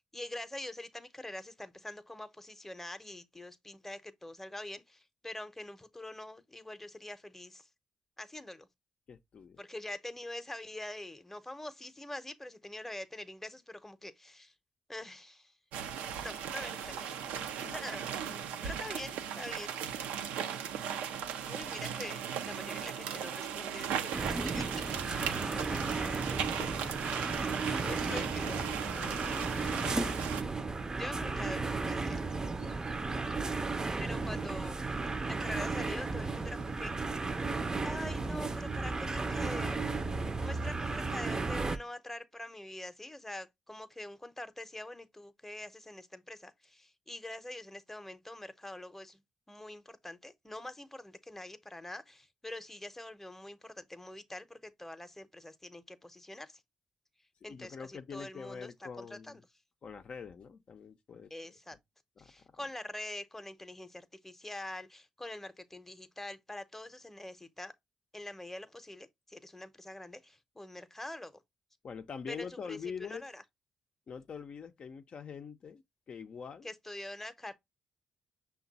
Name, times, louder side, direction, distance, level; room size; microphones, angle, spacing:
voice 1, 0.0-7.6 8.2-8.7 9.6-14.5 14.9-15.5 16.1-17.4 17.7-19.8 21.5-24.8 25.3-25.4 28.1-28.6 30.9-32.2 34.0-36.9 37.8-39.9 40.4-49.2 49.5-56.6 57.4-59.4 61.3-61.8 62.2-67.7 68.1-71.4 72.3-73.4 76.6-77.5, left 1 dB, 10° left, 0.7 m, -45 dB
voice 2, 9.1-9.6 17.3-17.8 18.2-18.7 25.7-26.7 27.0-27.2 27.7-29.8 32.6-32.9 57.4-59.4 59.8-61.8 62.2-62.6 71.8-73.3 74.1-76.7, left 6 dB, 55° left, 0.4 m, -46 dB
sound 1, 15.7-30.4, right 8 dB, 90° right, 0.4 m, -37 dB
sound 2, 24.1-41.8, right 3 dB, 30° right, 0.5 m, -34 dB
5.8 x 2.2 x 3.9 m
supercardioid pair, 60°, 2 cm